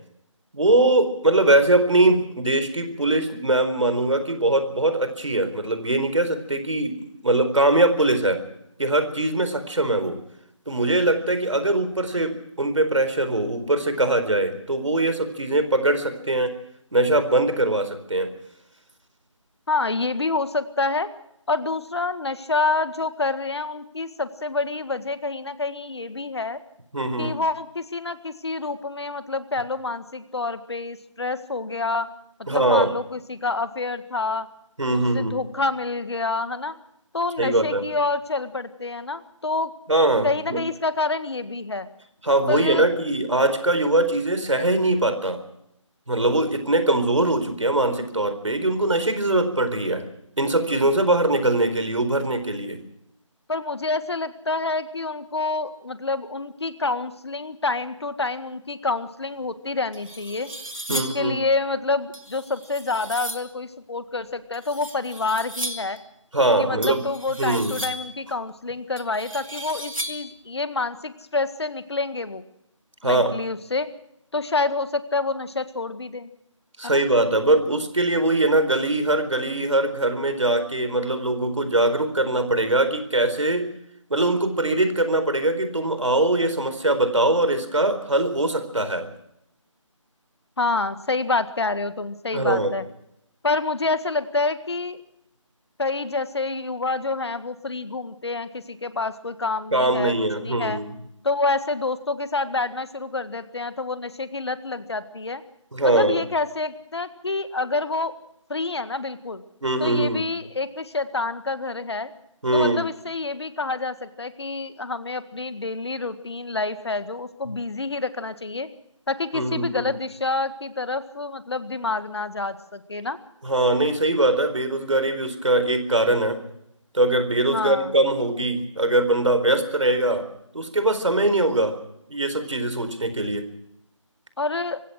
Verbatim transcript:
वो मतलब वैसे अपनी देश की पुलिस मैं मानूँगा कि बहुत बहुत अच्छी है। मतलब ये नहीं कह सकते कि मतलब कामयाब पुलिस है, कि हर चीज़ में सक्षम है वो। तो मुझे लगता है कि अगर ऊपर से उन पे प्रेशर हो, ऊपर से कहा जाए, तो वो ये सब चीज़ें पकड़ सकते हैं, नशा बंद करवा सकते हैं। हाँ, ये भी हो सकता है। और दूसरा नशा जो कर रहे हैं उनकी सबसे बड़ी वजह कहीं न कहीं ये भी है हुँ, कि वो हुँ। किसी न किसी रूप में मतलब कह लो मानसिक तौर पे स्ट्रेस हो गया, मतलब मान लो हाँ। किसी का अफेयर था, हुँ, हुँ, उससे हुँ। धोखा मिल गया, है ना? तो सही बात नशे है। की ओर चल पड़ते हैं ना, तो कहीं हाँ, न कहीं वो इसका कारण ये भी है। हाँ, वही है पर ना कि आज का युवा चीज़ें सह ही नहीं पाता। मतलब वो इतने कमज़ोर हो चुके हैं मानसिक तौर पे कि उनको नशे की ज़रूरत पड़ रही है, इन सब चीज़ों से बाहर निकलने के लिए, उभरने के लिए। पर मुझे ऐसा लगता है कि उनको मतलब उनकी काउंसलिंग टाइम टू टाइम उनकी काउंसलिंग होती रहनी चाहिए, हुँ, जिसके लिए हुँ। मतलब जो सबसे ज़्यादा अगर कोई सपोर्ट कर सकता है तो वो परिवार ही है, कि हाँ, मतलब तो वो मतलब टाइम टू टाइम हुँ। उनकी काउंसलिंग करवाए ताकि वो इस चीज़ ये मानसिक स्ट्रेस से निकलेंगे वो, मेंटली हाँ। उससे, तो शायद हो सकता है वो नशा छोड़ भी दें, है ना? सही बात है, पर उसके लिए वही है ना गली हर गली, हर घर में जाके मतलब लोगों को जागरूक करना पड़ेगा कि कैसे मतलब उनको प्रेरित करना पड़ेगा कि तुम आओ, ये समस्या बताओ और इसका हल हो सकता है। हाँ, सही बात कह रहे हो तुम, सही बात है। हाँ। पर मुझे ऐसा लगता है कि कई जैसे युवा जो हैं वो फ्री घूमते हैं, किसी के पास कोई काम नहीं काम है, नहीं है। कुछ नहीं है, हुँ। तो वो ऐसे दोस्तों के साथ बैठना शुरू कर देते हैं, तो वो नशे की लत लग जाती है। मतलब ये हाँ। कह सकते हैं कि अगर वो फ्री है ना बिल्कुल, हुँ, तो हुँ, ये भी हुँ। एक शैतान का घर है। तो मतलब हुँ। इससे ये भी कहा जा सकता है कि हमें अपनी डेली रूटीन लाइफ़ है जो, उसको बिज़ी ही रखना चाहिए, ताकि हुँ, किसी भी हुँ, गलत हुँ। दिशा की तरफ मतलब दिमाग ना जा सके ना? हाँ, नहीं सही बात है, बेरोज़गारी भी उसका एक कारण है। तो अगर बेरोज़गारी हाँ। कम होगी, अगर बंदा व्यस्त रहेगा, तो उसके पास समय नहीं होगा, ये सब चीज़ें सोचने के लिए। और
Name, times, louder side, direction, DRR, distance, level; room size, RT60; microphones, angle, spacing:
voice 1, 0.5-8.4 8.8-10.2 10.7-16.6 16.9-18.3 26.9-27.4 32.5-32.9 34.8-35.4 37.4-37.8 39.9-40.6 42.2-45.4 46.1-50.1 50.4-52.8 60.9-61.4 66.3-67.0 67.4-67.8 73.0-73.3 76.8-83.7 84.1-89.1 92.3-92.7 99.7-100.8 105.7-106.2 109.6-110.2 112.4-112.8 119.3-119.9 123.4-126.4 126.9-130.3 130.5-131.8 132.1-133.5, right 2 dB, 70° right, 10 dB, 4.3 m, -22 dB
voice 2, 19.7-21.1 21.5-26.6 27.2-32.1 32.4-34.5 34.9-36.7 37.1-39.7 40.2-41.9 42.5-42.9 53.5-60.5 60.9-66.0 66.6-72.4 73.0-73.9 74.3-76.3 76.8-77.0 90.6-92.8 93.4-95.0 95.8-100.8 101.2-105.4 105.8-108.1 108.5-109.4 109.8-112.1 112.5-118.7 119.1-123.2 127.5-128.0 134.4-134.8, left 3 dB, 55° left, 12 dB, 1.7 m, -27 dB
sound 1, 59.4-59.5 59.9-61.3 62.1-63.5 64.5-66.0 66.8-68.2 69.0-70.4, equal, 85° right, 3.1 m, -35 dB
26.0 x 16.0 x 6.2 m, 0.78 s
figure-of-eight pair, 160°, 17 cm